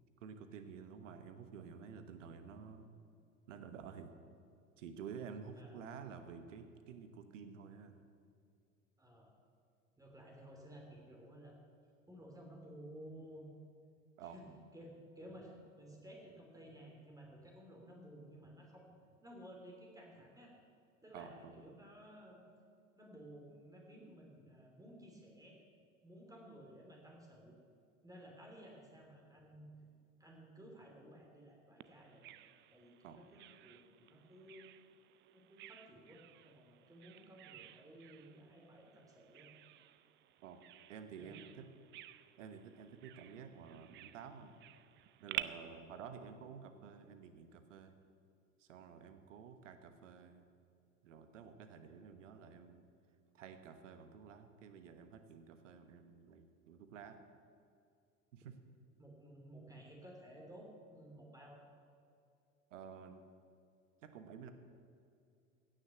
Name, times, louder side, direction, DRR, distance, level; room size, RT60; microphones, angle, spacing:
voice 1, 0.2-2.9 3.5-4.1 4.8-8.0 14.2-14.4 21.1-21.5 33.0-33.2 40.4-40.6 40.9-41.6 42.4-44.5 45.2-47.9 48.6-50.4 51.0-52.8 53.3-57.2 58.3-58.6 62.7-63.2 64.0-64.5, right 6 dB, 70° right, 8 dB, 1.2 m, -51 dB
voice 2, 5.5-5.9 9.0-9.3 10.0-11.6 12.1-13.5 14.2-20.5 21.0-22.4 23.0-25.6 26.0-27.6 28.0-29.7 30.2-32.4 32.7-34.7 35.3-39.5 41.1-41.3 59.0-61.6, right 1 dB, 10° right, 0 dB, 3.0 m, -55 dB
Bird vocalization bird call bird song, 31.8-45.4, right 16 dB, 30° right, 0.4 m, -52 dB
16.0 x 6.4 x 7.6 m, 2.4 s
figure-of-eight pair, 75°, 39 cm